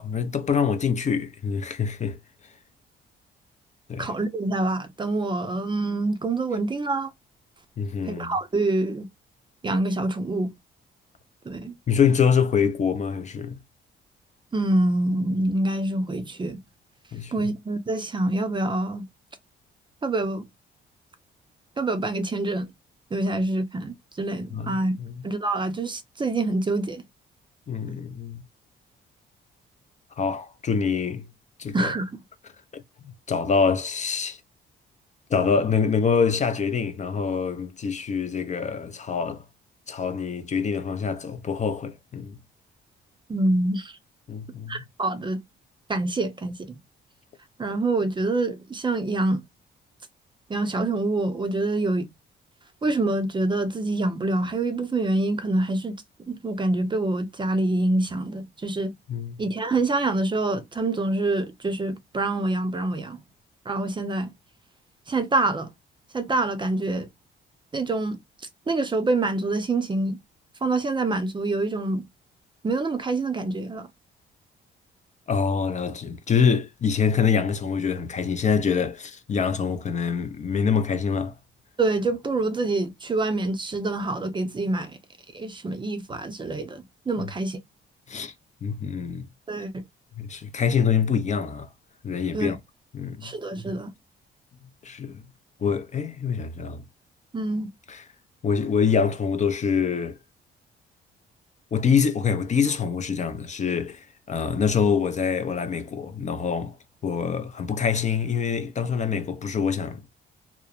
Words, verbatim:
人都不让我进去。对，考虑一下吧。等我嗯工作稳定了，嗯哼，可以考虑养个小宠物。对，你说你之后是回国吗？还是嗯，应该是回去。我回去？我在想要不要要不要要不要办个签证留下来试试看之类的。嗯哎，不知道啦，就是最近很纠结。嗯嗯，好，祝你这个找到找到能能够下决定，然后继续这个朝朝你决定的方向走，不后悔。嗯嗯，嗯嗯好的，感谢感谢。然后我觉得像养养小宠物，我觉得有为什么觉得自己养不了，还有一部分原因可能还是我感觉被我家里影响的，就是嗯以前很想养的时候，他们总是就是不让我养，不让我养，然后现在现在大了，现在大了，感觉那种那个时候被满足的心情，放到现在满足，有一种没有那么开心的感觉了。哦，了解，就是以前可能养个宠物觉得很开心，现在觉得养宠物可能没那么开心了。对，就不如自己去外面吃顿好的，给自己买什么衣服啊之类的，那么开心。嗯嗯，对没事，开心的东西不一样了啊，人也变对，了。嗯，是的，是的，是我哎，我想知道，嗯我我养宠物都是。我第一次，OK，我第一次宠物是这样的，是呃那时候我在我来美国，然后我很不开心，因为当初来美国不是我想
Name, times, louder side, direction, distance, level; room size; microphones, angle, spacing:
voice 1, 0.0-2.2 3.9-4.1 7.8-8.3 11.9-13.6 17.1-17.5 24.5-25.2 27.7-28.4 30.2-31.3 31.6-31.9 33.0-34.4 35.3-39.4 39.9-42.4 44.3-44.8 59.1-59.4 75.3-81.3 87.2-87.3 88.1-88.3 88.6-89.3 90.1-91.7 92.0-92.6 92.9-93.3 94.8-95.2 95.6-96.8 97.9-98.1 98.4-100.2 101.7-106.8 107.0-110.1, left 6 dB, 35° left, 0.5 m, -25 dB
voice 2, 4.0-7.1 8.1-9.1 9.6-10.5 11.5-11.7 14.5-16.6 17.3-19.1 20.0-20.4 21.8-22.7 23.1-25.0 25.2-27.0 31.7-32.1 43.3-44.0 44.7-45.4 45.9-46.8 47.6-49.4 50.5-52.1 52.8-56.0 56.3-58.9 59.4-63.2 63.7-64.3 65.1-65.7 66.1-67.1 67.7-68.2 68.7-70.2 70.6-72.0 72.6-73.9 81.8-85.0 85.3-87.6 89.5-89.8 92.3-92.6 93.2-93.9 97.3-97.7, right 2 dB, 25° right, 0.5 m, -26 dB
2.9 x 2.0 x 2.3 m
cardioid pair, 90°, 20 cm